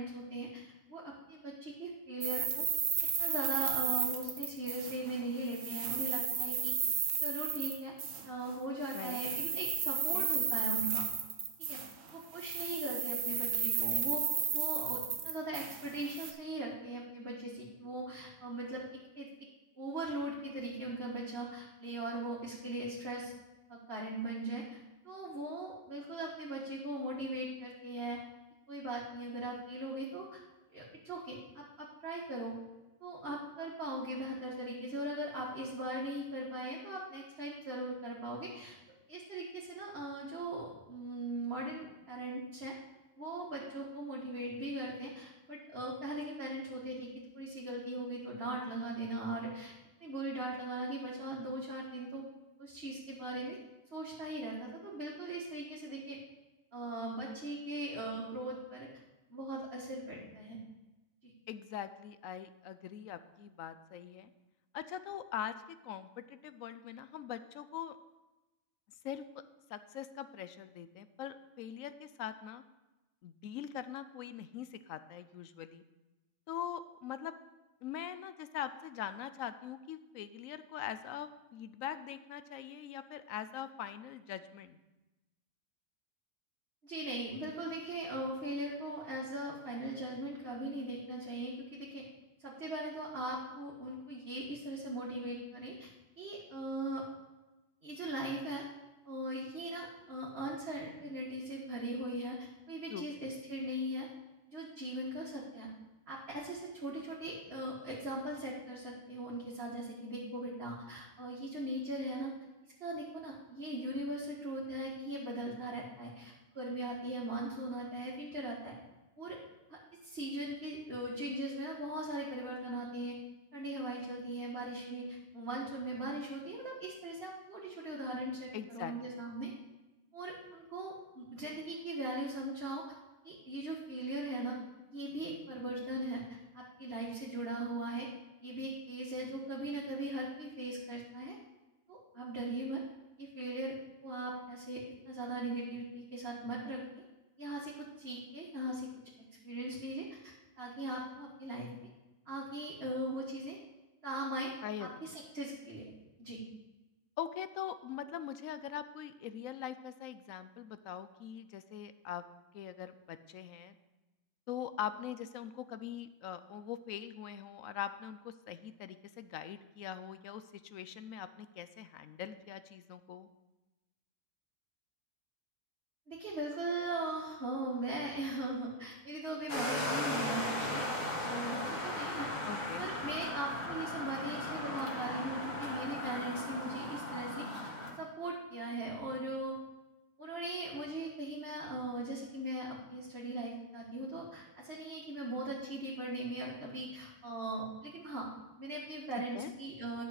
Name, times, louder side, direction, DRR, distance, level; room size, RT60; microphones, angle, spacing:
voice 1, 0.0-2.7 3.2-6.7 7.2-7.9 8.2-11.0 11.7-11.8 12.1-14.2 14.5-19.3 19.8-23.3 23.7-24.8 25.0-28.2 28.7-30.4 30.7-32.5 33.0-38.8 39.1-42.8 43.2-47.1 47.3-49.7 50.0-52.2 52.6-53.6 53.9-56.2 56.7-58.9 59.3-60.6 61.2-61.3 86.8-92.1 92.4-95.9 96.2-97.0 97.8-98.6 99.1-104.1 104.5-105.7 106.1-112.3 112.8-118.8 119.2-119.4 119.7-119.8 120.0-123.2 123.5-129.5 130.1-133.0 133.2-134.6 134.9-138.1 138.4-141.4 141.9-142.8 143.2-143.8 144.0-147.0 147.4-148.9 149.4-151.7 152.3-153.6 154.0-154.5 154.8-155.9 156.2-156.4 176.1-180.8 181.2-182.3 182.8-189.6 190.2-198.3 198.6-200.0, right 1 dB, 50° right, -6 dB, 1.9 m, -39 dB
sound 1, 2.2-5.2 5.5-8.3 8.8-12.1 12.4-16.3, right 7 dB, 70° right, 1.3 m, -33 dB
voice 2, 61.5-64.3 64.7-65.5 65.8-68.0 69.0-69.2 69.7-72.6 73.2-75.8 76.5-77.3 77.8-84.8 102.9-103.1 128.5-128.9 154.6-154.9 157.2-162.2 162.5-163.7 164.5-173.3 182.5-182.9 199.3-199.5, left 10 dB, 80° left, 12 dB, 1.0 m, -42 dB
sound 2, 179.5-187.9, left 1 dB, 35° left, 2.1 m, -37 dB
10.5 x 6.5 x 4.8 m, 1.1 s
omnidirectional pair, 1.4 m